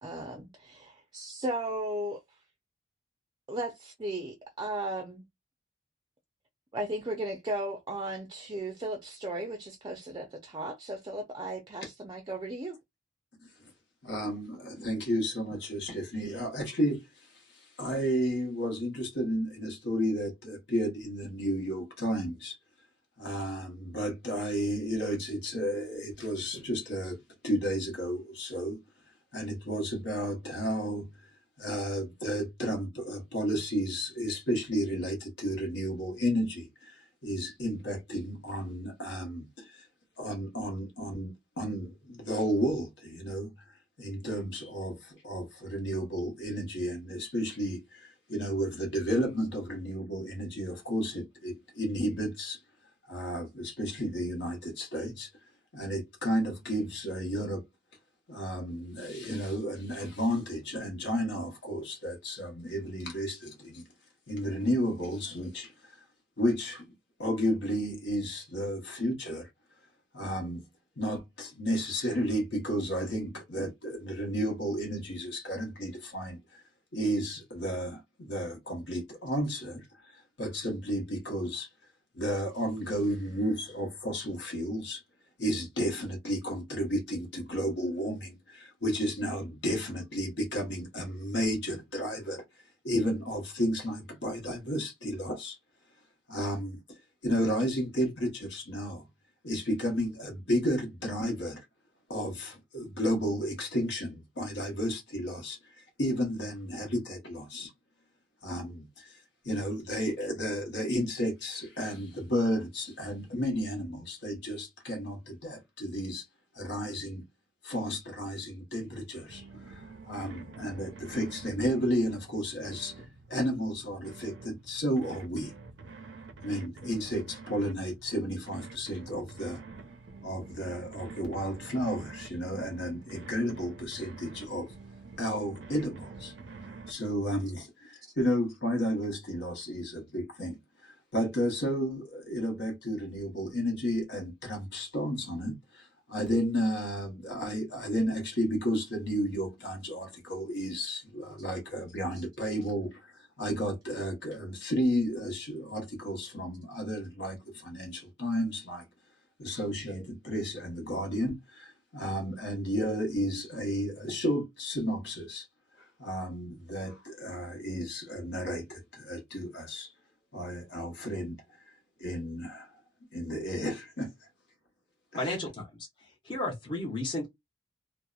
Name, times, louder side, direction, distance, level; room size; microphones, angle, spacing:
voice 1, 0.0-2.4 3.5-5.2 6.7-12.8, right 1 dB, 25° right, 0.4 m, -36 dB
voice 2, 14.0-22.6 23.2-27.2 27.4-28.8 29.3-31.1 31.6-39.9 40.2-52.6 53.1-55.3 55.7-57.6 58.3-63.9 64.3-66.0 66.4-66.9 67.2-69.5 70.1-70.7 71.0-76.6 76.9-81.7 82.1-85.0 85.4-92.4 92.8-95.6 96.3-99.1 99.4-101.6 102.1-107.7 108.4-116.2 116.5-117.3 117.6-125.5 126.4-129.6 130.2-134.7 135.2-136.3 136.9-158.8 159.4-165.5 165.8-169.9 170.3-172.8 173.1-174.1 175.1-175.4, equal, 75° left, 0.9 m, -32 dB
Amir - Sound Design Project i (again), 119.3-136.9, right 4 dB, 85° right, 0.5 m, -48 dB
voice 3, 175.2-175.7 176.2-177.3, left 1 dB, 25° left, 0.7 m, -32 dB
2.7 x 2.0 x 2.3 m
head